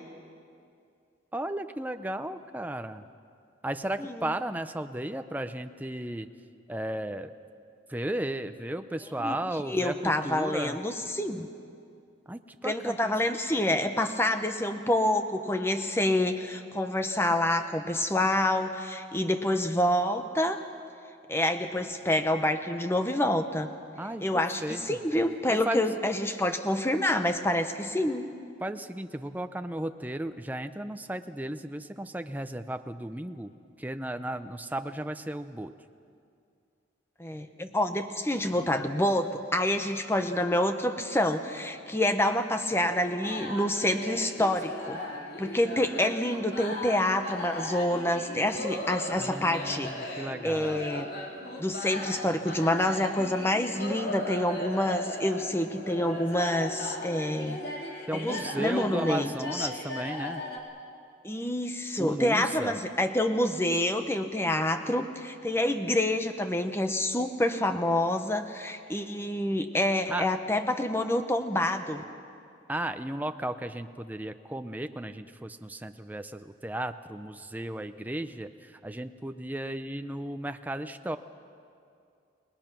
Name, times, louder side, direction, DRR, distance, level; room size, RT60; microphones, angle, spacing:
voice 1, 1.3-3.1 3.6-6.3 6.7-7.3 7.9-10.8 12.3-13.1 24.0-25.0 25.5-25.9 28.6-33.5 33.8-35.7 49.2-50.8 58.1-60.4 62.0-62.8 70.1-70.3 72.7-81.2, right 1 dB, 10° right, 8 dB, 0.6 m, -35 dB
voice 2, 4.0-4.3 9.2-9.4 9.7-11.5 12.6-20.6 21.3-23.7 24.2-28.3 37.2-45.0 45.4-51.1 51.6-57.6 58.1-59.7 61.2-72.0, left 1 dB, 15° left, 7 dB, 1.0 m, -27 dB
Carnatic varnam by Ramakrishnamurthy in Abhogi raaga, 43.2-60.6, left 1 dB, 55° left, 3.0 m, -37 dB
30.0 x 19.5 x 6.0 m, 2.4 s
head